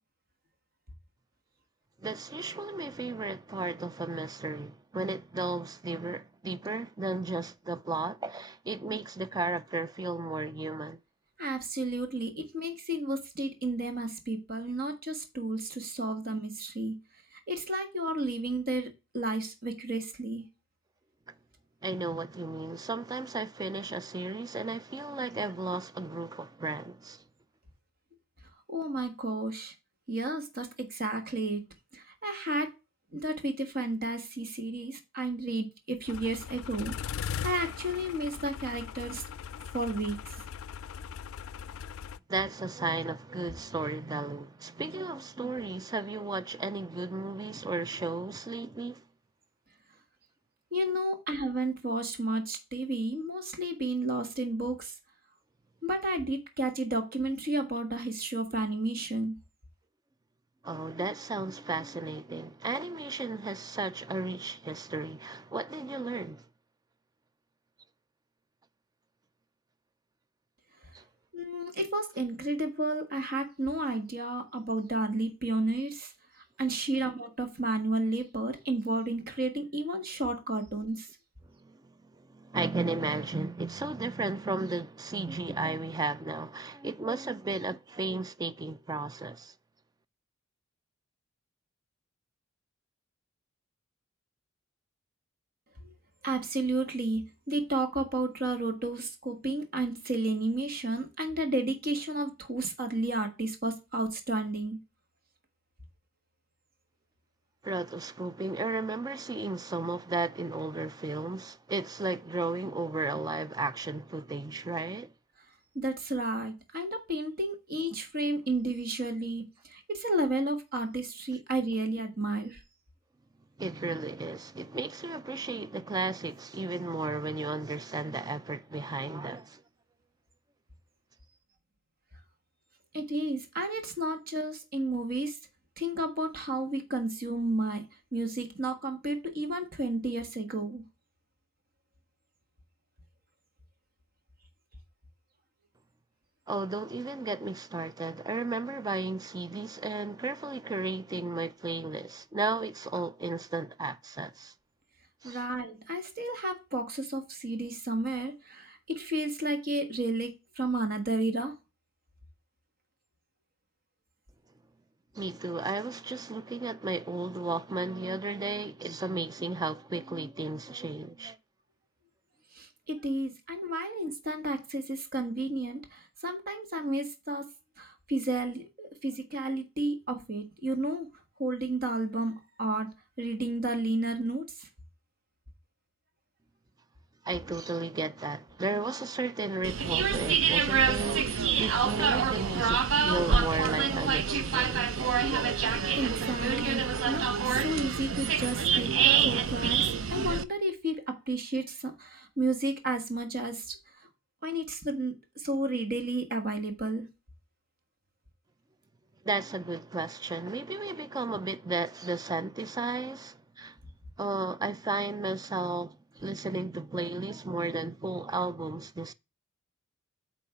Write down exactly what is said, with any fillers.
That's usually my favorite part of a mystery. When it delves deeper, deeper than just the plot, it makes the character feel more human. Absolutely. It makes you invested in them as people, not just tools to solve the mystery. It's like you are living their lives vicariously. I know what you mean. Sometimes I finish a series and I feel like I've lost a group of friends. Oh my gosh. Yes, that's exactly it. I had that with a fantasy series I read a few years ago. I actually missed the characters for weeks. That's a sign of good storytelling. Speaking of stories, have you watched any good movies or shows lately? You know, I haven't watched much T V, mostly been lost in books, but I did catch a documentary about the history of animation. Oh, that sounds fascinating. Animation has such a rich history. What did you learn? Mm, it was incredible. I had no idea about the early pioneers and sheer amount of manual labor involved in creating even short cartoons. I can imagine. It's so different from the C G I we have now. It must have been a painstaking process. Absolutely. They talk about the rotoscoping and cell animation, and the dedication of those early artists was outstanding. Rotoscoping. I remember seeing some of that in older films. It's like drawing over a live action footage, right? That's right. And the painting each frame individually. It's a level of artistry I really admire. It really is. It makes you appreciate the classics even more when you understand the effort behind them. It is, and it's not just in movies. Think about how we consume my music now compared to even twenty years ago. Oh, don't even get me started. I remember buying C Ds and carefully curating my playlist. Now it's all instant access. Right, I still have boxes of C Ds somewhere. It feels like a relic from another era. Me too. I was just looking at my old Walkman the other day. It's amazing how quickly things change. It is, and while instant access is convenient, sometimes I miss the physi- physicality of it. You know, holding the album or reading the liner notes. I totally get that. There was a certain ritual to Viewers it, seated in wasn't row there? sixteen It made Alpha the or music Bravo feel on more like Portland an Flight two five five four have a experience. jacket and some food here that Exactly. was left Now on it's board. so easy to just sixteen click A and four plans. B. I wonder if we appreciate some music as much as when it's so readily available. That's a good question. Maybe we become a bit de- desensitized. Uh, I find myself listening to playlists more than full albums this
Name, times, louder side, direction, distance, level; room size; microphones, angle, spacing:
voice 1, 2.0-11.0 21.8-27.2 42.3-49.0 60.6-66.5 70.9-71.0 81.6-89.5 107.6-115.1 123.6-129.6 146.5-154.5 155.2-155.5 165.1-171.4 187.2-195.2 209.2-213.8 214.2-219.1, right 3 dB, 20° right, 0.4 m, -34 dB
voice 2, 11.4-16.9 17.3-20.4 28.7-29.7 30.1-31.6 31.9-32.7 33.1-37.1 37.4-39.2 39.7-40.4 50.7-54.9 55.8-59.3 71.3-81.1 95.8-95.9 96.2-104.8 115.7-122.6 132.9-135.4 135.8-137.8 138.1-140.8 155.2-161.5 172.5-177.5 177.8-181.1 181.4-184.7 195.9-198.9 199.2-204.1 204.4-207.0, right 2 dB, 45° right, 1.5 m, -32 dB
sound 1, 36.1-42.2, left 7 dB, 80° left, 0.3 m, -39 dB
sound 2, 189.6-200.4, right 7 dB, 70° right, 0.5 m, -26 dB
8.6 x 3.1 x 5.6 m
head